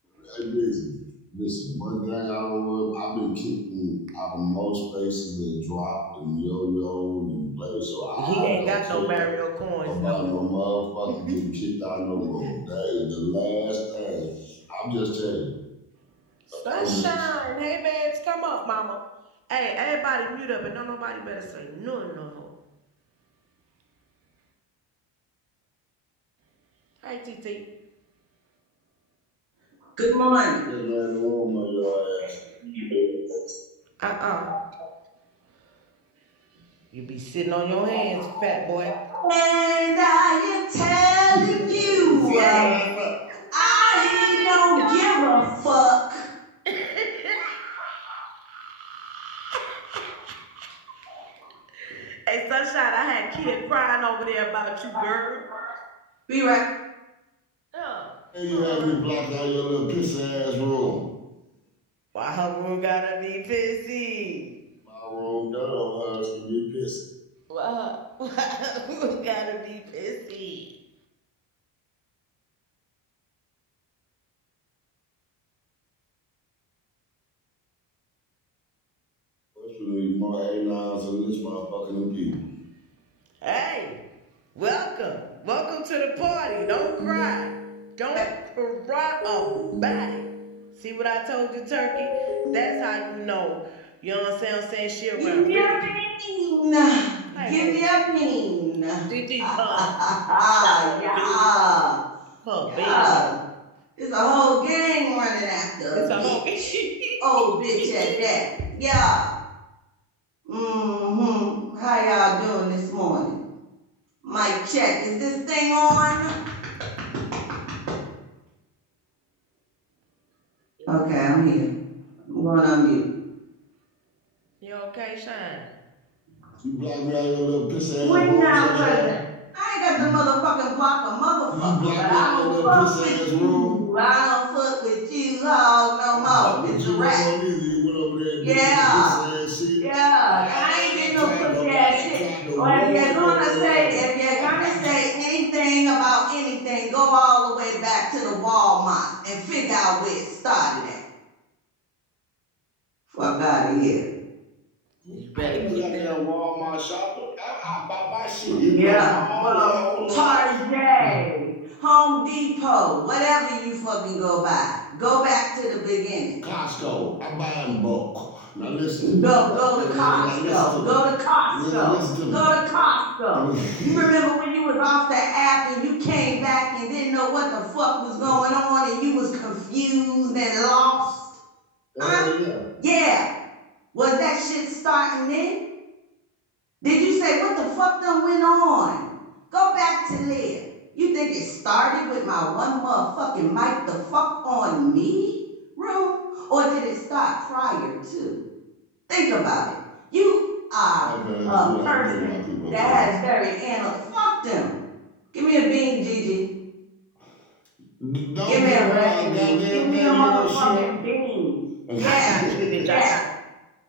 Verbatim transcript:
That bitch, listen, one thing I don't know, I've been kicking out of most spaces and dropped and yo-yo and play, so I he ain't got no Mario coins about no motherfucker getting kicked out no more. That is the last thing. I'm just telling you. Sunshine, hey babes, come up, mama. Hey, everybody mute up and don't nobody better say no, no, no. Hi, T T. Good morning. Uh-uh. You be sitting on your hands, fat boy. And I am telling you, uh, I don't give a fuck. Hey, Sunshine, I had kids crying over there about you, girl. Be right. And you have me blocked out your little pissy ass room. Why her room gotta be pissy? My room don't have to be pissy. Why her room gotta be pissy? What's really more A nines than this motherfucking people? Hey, welcome. Welcome to the party. Don't cry. Don't cry about it. See what I told you, Turkey? That's how you know. You know what I'm saying? I'm saying shit around. Give me a bean. Hey, give me a bean. D D, uh, yeah. Oh, yeah. It's a whole gang running after. It's a whole gang. Oh, bitch at that. Yeah. Mm-hmm. How y'all doing this morning? Mic check. Is this thing on? Okay, I'm here. I'm going on mute. You okay, Shine? You blocked me out your little piss ass. When now, president? I ain't got the motherfucking block of motherfucker. You blocked me out your little piss ass room. I don't fuck with you all no more. It's a rap. You went over there and yeah. Did this shit. Yeah. I ain't getting no pussy ass shit. Or if you're gonna say, if you're gonna say anything about anything, go all the way back to the Walmart and figure out where it started at. Fuck out of here. You better get that Walmart shopper. I, I buy my shit. Yeah. Well, Target, Home Depot, whatever you fucking go buy. Go back to the beginning. Costco. I buy in bulk. Now listen. Go, go to Costco. Go to Costco. To go to Costco. You remember when you was off the app and you came back and didn't know what the fuck was going on and you was confused and lost? Uh, yeah. yeah. Was that shit starting then? Did you say, what the fuck done went on? Go back to there. You think it started with my one motherfucking mic the fuck on me room? Or did it start prior to? Think about it. You are a person that has very analytical. Fuck them. Give me a bean, Gigi. Don't Give me a red bean. Give me a motherfucking bean. Yeah. yeah.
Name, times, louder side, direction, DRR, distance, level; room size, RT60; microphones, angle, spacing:
voice 1, 0.2-0.9 1.3-9.3 9.8-14.3 14.7-15.4 16.8-17.3 30.7-32.4 41.3-43.2 58.3-61.0 64.8-67.0 79.6-82.3 126.6-129.1 130.0-130.2 131.5-133.8 136.0-139.8 140.3-144.0 144.3-144.9 155.0-160.6 161.0-161.2 166.4-170.9 171.5-172.4 173.3-174.1 181.9-182.6 201.0-203.0 207.2-207.4 208.0-210.8 211.9-212.9, left 1 dB, 5° left, -5 dB, 1.0 m, -27 dB
voice 2, 8.2-10.5 11.3-11.4 16.6-19.0 19.5-22.5 27.0-27.6 31.8-32.3 34.0-34.5 36.9-38.9 42.3-42.8 43.6-45.5 46.7-51.1 51.7-55.4 57.7-58.1 58.5-59.0 62.1-64.6 67.5-70.7 83.4-84.0 84.6-87.5 88.0-88.3 88.6-90.2 90.8-95.9 97.4-97.8 99.1-99.9 100.5-101.4 102.4-103.3 105.9-107.2 107.7-108.3 108.8-108.9 120.8-120.9 124.6-125.7 155.2-156.2 212.0-212.4 212.7-213.3, right 5 dB, 30° right, 3 dB, 0.5 m, -28 dB
voice 3, 30.0-30.6 32.6-33.0 33.3-33.4 37.9-38.6 39.1-42.8 43.5-46.3 47.8-48.2 51.1-51.2 54.9-55.1 55.5-55.7 56.3-56.6 95.1-99.1 99.4-102.0 102.7-103.4 104.0-106.7 107.2-109.3 110.5-113.4 114.2-116.3 116.8-116.9 117.3-117.6 117.9-118.0 120.9-121.7 122.3-123.0 128.0-129.2 129.5-137.2 138.4-139.2 139.8-142.2 142.6-151.0 153.2-154.0 158.5-159.8 160.1-161.5 161.8-166.3 169.0-172.0 172.3-173.5 173.8-181.1 182.0-182.2 182.8-183.3 183.9-185.6 186.8-189.1 189.5-190.6 190.9-195.4 195.8-198.3 199.1-199.7 200.1-200.4 200.7-201.1 201.5-202.4 202.7-204.7 205.3-206.5 208.5-211.6 212.0-212.3 212.8-213.3, right 1 dB, 60° right, -7 dB, 1.1 m, -21 dB
sound 1, 85.0-85.3 86.3-88.0 89.0-90.8 91.8-93.5, left 1 dB, 80° left, 0.9 m, -30 dB
3.6 x 2.7 x 2.4 m, 0.96 s
supercardioid pair, 75°, 48 cm